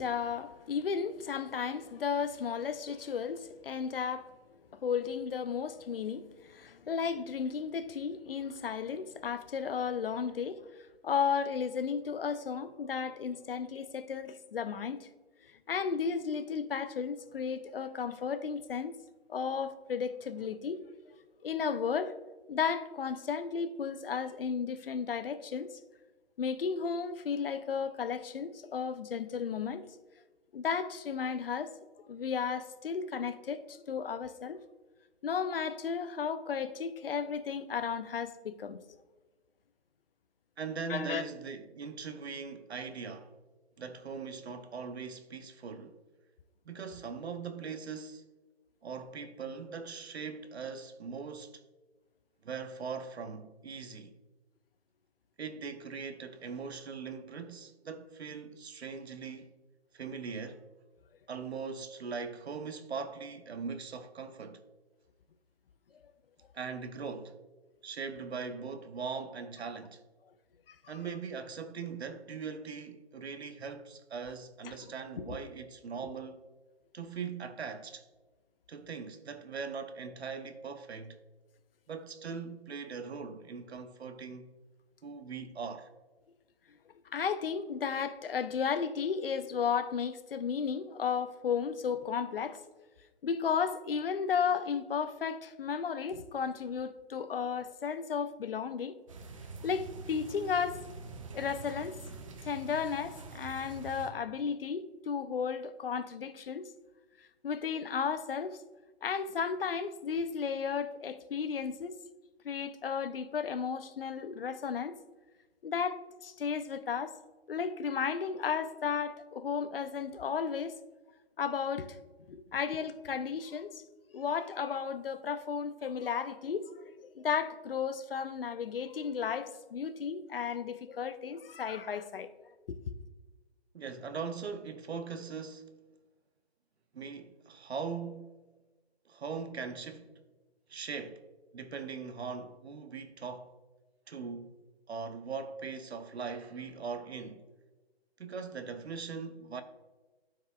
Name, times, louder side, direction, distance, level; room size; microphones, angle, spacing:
voice 1, 0.0-4.3 4.7-10.6 11.0-15.1 15.7-18.9 19.3-20.8 21.4-22.1 22.5-25.7 26.4-29.9 30.5-31.7 32.0-34.6 35.2-38.8 40.9-41.2 70.7-70.8 74.7-74.8 75.2-75.4 87.1-92.6 93.2-99.0 99.6-100.9 101.3-102.0 102.4-106.7 107.4-108.6 109.0-112.0 112.4-115.0 115.6-117.1 117.5-120.7 121.4-122.0 122.3-123.8 124.1-126.7 127.0-132.3 132.9-133.0, left 6 dB, 60° left, 0.6 m, -34 dB
voice 2, 40.6-43.3 43.8-46.0 46.7-48.3 48.8-51.6 52.4-54.2 55.4-59.5 59.9-60.6 61.3-64.6 66.5-67.4 67.8-70.0 70.9-76.4 76.9-78.1 78.7-81.2 81.9-84.5 85.0-85.9 133.7-135.7 136.9-138.4 139.1-140.2 140.7-141.2 141.5-143.5 144.1-144.6 144.9-147.5 148.2-149.6, right 5 dB, 80° right, 0.8 m, -40 dB
sound 1, 99.1-104.1, right 3 dB, 30° right, 0.6 m, -46 dB
12.5 x 4.8 x 2.4 m
hypercardioid pair, 160°, 32 cm